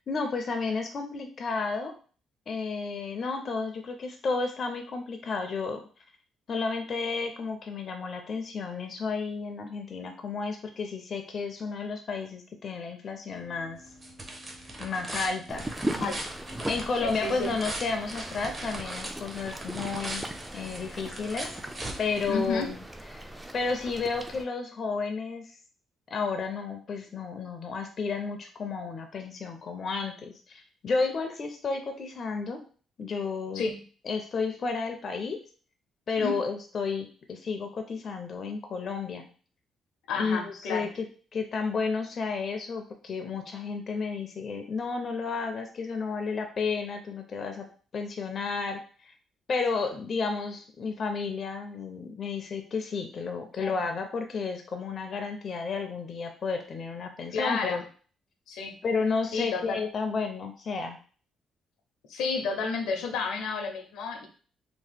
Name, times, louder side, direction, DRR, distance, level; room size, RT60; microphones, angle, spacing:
voice 1, 0.1-1.9 2.5-5.8 6.5-13.8 14.8-15.7 16.7-20.2 20.5-21.6 22.0-22.8 23.1-23.3 23.5-25.5 26.1-32.6 33.0-33.6 34.1-35.4 36.1-39.3 40.2-41.1 41.3-47.7 47.9-49.1 49.5-57.8 58.8-61.0, left 4 dB, 50° left, 4 dB, 0.4 m, -32 dB
sound 1, 13.3-22.8, right 1 dB, 30° right, 0.8 m, -40 dB
sound 2, 15.5-24.4, right 1 dB, 10° right, 0.4 m, -39 dB
voice 2, 15.9-16.2 17.0-17.5 22.3-22.7 33.5-33.8 36.2-36.5 40.1-40.9 53.6-53.8 57.3-57.8 58.5-58.8 59.3-59.8 62.1-64.3, left 4 dB, 90° left, 4 dB, 0.6 m, -31 dB
2.8 x 2.0 x 3.3 m, 0.41 s
cardioid pair, 90°, 0 cm